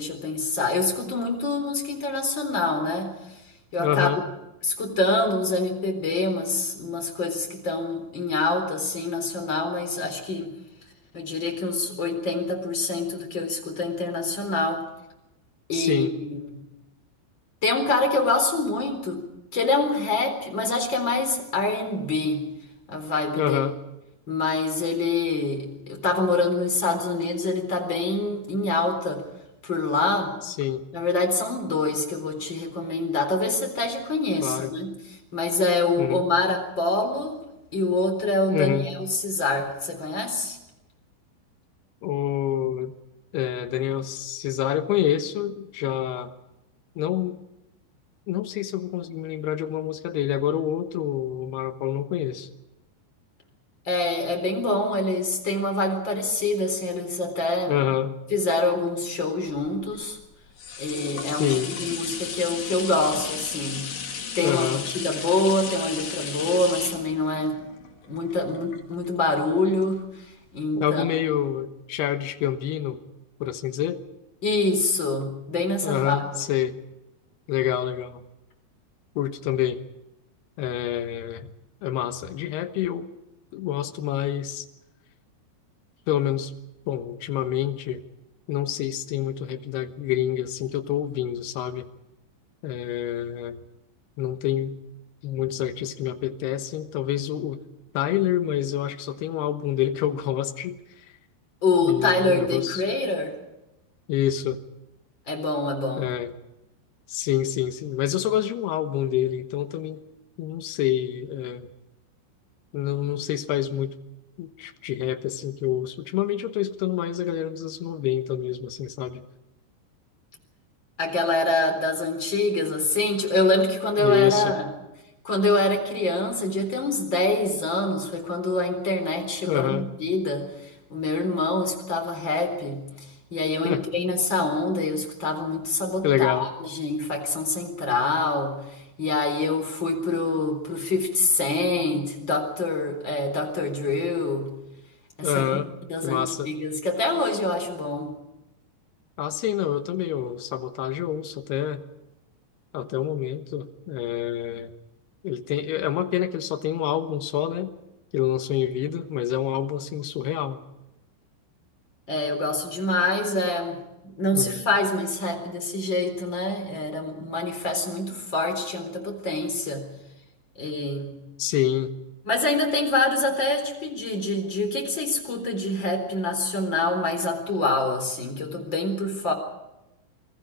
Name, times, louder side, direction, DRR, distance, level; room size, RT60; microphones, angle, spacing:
voice 1, 0.0-3.1 3.7-4.1 4.6-10.5 11.1-14.8 15.7-16.7 17.6-19.2 19.5-22.5 22.9-23.6 24.3-29.2 29.6-30.3 30.9-37.4 37.7-40.6 53.9-57.7 58.3-60.2 60.8-63.9 64.3-67.6 68.1-70.0 70.5-71.1 71.3-71.4 74.4-76.2 101.6-103.4 105.3-106.1 121.0-124.7 125.2-132.9 133.3-144.5 145.2-145.5 145.9-148.1 162.1-169.9 170.6-171.2 172.3-179.3, left 2 dB, 25° left, 4 dB, 4.2 m, -25 dB
voice 2, 3.8-4.2 15.7-16.1 23.4-23.7 30.4-30.8 34.4-34.7 36.0-36.3 38.5-38.9 42.0-42.9 43.3-46.3 47.0-47.4 48.3-52.5 57.7-58.2 61.3-61.7 64.4-64.9 70.8-73.0 73.4-74.0 75.8-76.7 77.5-78.2 79.2-79.8 80.6-81.5 81.8-83.1 83.5-84.7 86.1-86.5 86.9-88.0 88.5-91.9 92.6-93.6 94.2-94.8 95.2-97.6 97.9-100.8 101.8-102.8 104.1-104.6 106.0-106.3 107.1-110.0 110.4-111.7 112.7-113.9 114.4-119.2 124.0-124.6 129.5-129.9 133.6-133.8 136.0-136.5 145.2-145.7 146.0-146.5 149.2-151.8 152.7-154.7 155.2-157.7 158.1-160.6 164.3-164.6 171.4-171.9, left 12 dB, 70° left, 7 dB, 3.0 m, -27 dB
sound 1, 59.6-69.3 69.8-69.9, left 7 dB, 55° left, 3.7 m, -35 dB
28.5 x 22.0 x 5.0 m, 0.95 s
omnidirectional pair, 5.3 m